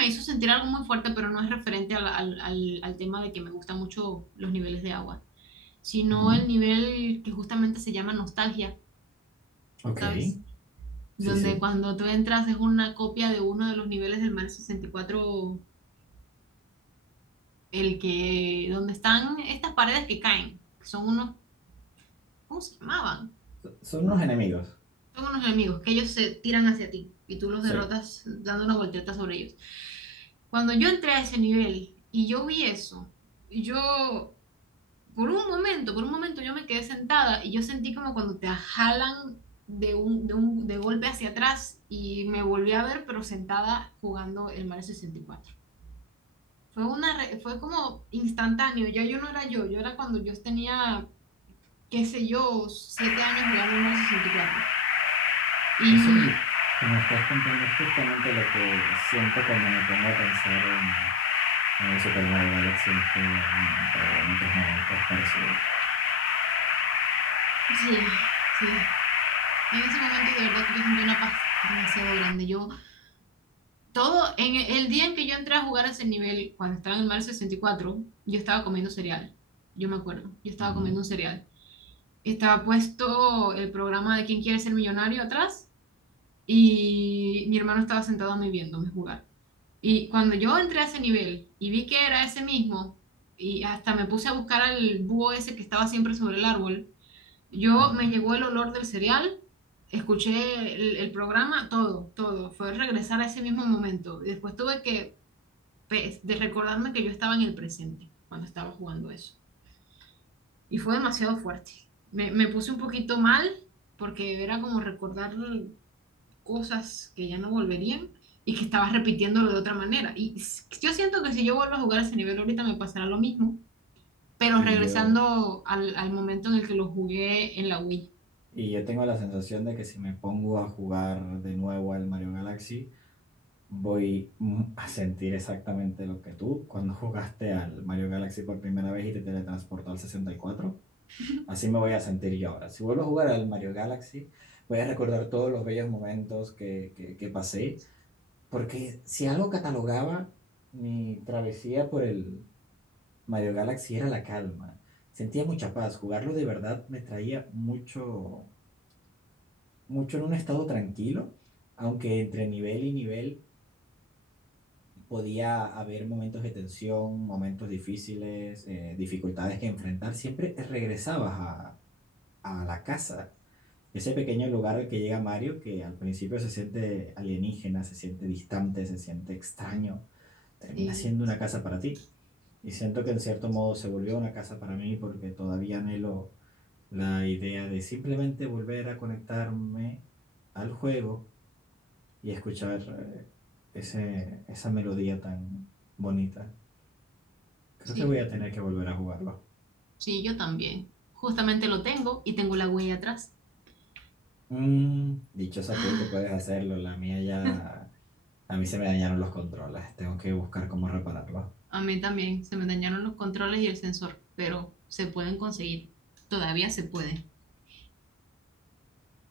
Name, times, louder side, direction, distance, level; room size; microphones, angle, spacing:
voice 1, 0.0-5.2 5.5-8.7 10.0-10.2 11.2-15.6 17.7-20.6 20.8-21.3 22.5-23.3 25.1-30.3 30.5-31.9 32.1-33.1 33.5-34.3 35.2-39.4 39.7-45.4 46.8-51.0 51.9-54.6 55.8-56.3 67.7-68.9 69.7-71.4 71.6-72.9 73.9-79.3 79.8-81.4 82.2-85.6 86.5-89.2 89.8-92.9 93.4-96.8 97.5-99.4 99.9-105.1 105.9-108.1 108.3-109.3 110.7-111.8 112.1-113.6 114.0-115.7 116.5-118.1 118.5-123.6 124.4-128.0 141.1-141.4 180.7-181.1 197.9-198.1 200.0-200.9 201.2-203.2 205.7-206.1 207.4-207.6 211.7-215.9 216.3-217.2 217.7-217.9, right 4 dB, 80° right, 0.5 m, -27 dB
voice 2, 6.1-6.4 9.8-10.3 11.2-11.6 23.8-24.7 27.6-27.9 55.9-56.3 56.8-61.1 61.8-65.6 80.6-81.0 97.8-97.9 124.6-125.1 128.5-132.8 133.7-140.7 141.5-147.7 148.5-150.2 150.7-152.4 153.3-154.7 155.2-158.4 159.9-161.3 161.8-163.4 165.1-171.7 172.4-173.2 173.9-181.9 182.6-186.2 186.9-190.0 190.5-191.2 192.2-193.2 193.7-195.6 196.0-196.5 197.8-199.4 204.5-207.8 208.5-211.5, equal, 15° right, 0.6 m, -31 dB
sound 1, 53.0-72.3, left 7 dB, 65° left, 0.4 m, -26 dB
2.6 x 2.4 x 3.1 m
head